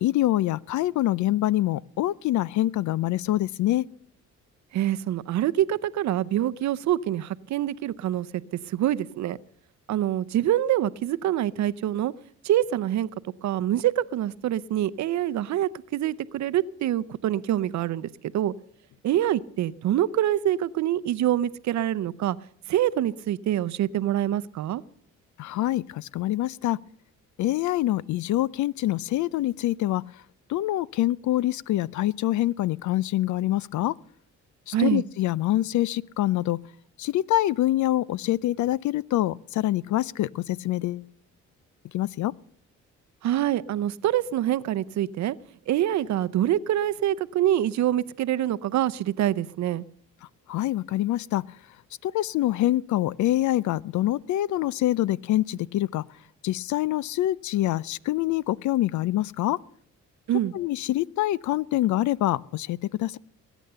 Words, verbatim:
医療や介護の現場にも大きな変化が生まれそうですね。へえ、その歩き方から病気を早期に発見できる可能性ってすごいですね。あの自分では気づかない体調の小さな変化とか無自覚なストレスに エーアイ が早く気づいてくれるっていうことに興味があるんですけど、 エーアイ ってどのくらい正確に異常を見つけられるのか、精度について教えてもらえますか？はい、かしこまりました。エーアイ の異常検知の精度については、どの健康リスクや体調変化に関心がありますか？ストレはい。スや慢性疾患など、知りたい分野を教えていただけると、さらに詳しくご説明できますよ。はい、あのストレスの変化について エーアイ がどれくらい正確に異常を見つけれるのかが知りたいですね。はい、わかりました。ストレスの変化を エーアイ がどの程度の精度で検知できるか、実際の数値や仕組みにご興味がありますか？特うん。に知りたい観点があれば教えてください。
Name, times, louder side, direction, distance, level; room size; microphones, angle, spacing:
voice 1, 0.0-3.8 25.4-26.8 27.4-30.0 30.5-34.0 34.7-36.6 37.0-41.1 41.9-42.3 50.5-51.4 52.0-56.1 56.4-59.6 60.5-63.2, left 15 dB, 70° left, 0.5 m, -25 dB
voice 2, 4.7-8.3 8.7-9.4 9.9-12.1 12.4-13.1 13.4-18.1 18.3-18.5 19.0-22.4 22.7-24.8 34.7-35.0 43.2-45.4 45.7-49.8 60.3-60.5, right 12 dB, 65° right, 0.6 m, -25 dB
20.5 x 9.2 x 6.8 m
cardioid pair, 90°, 30 cm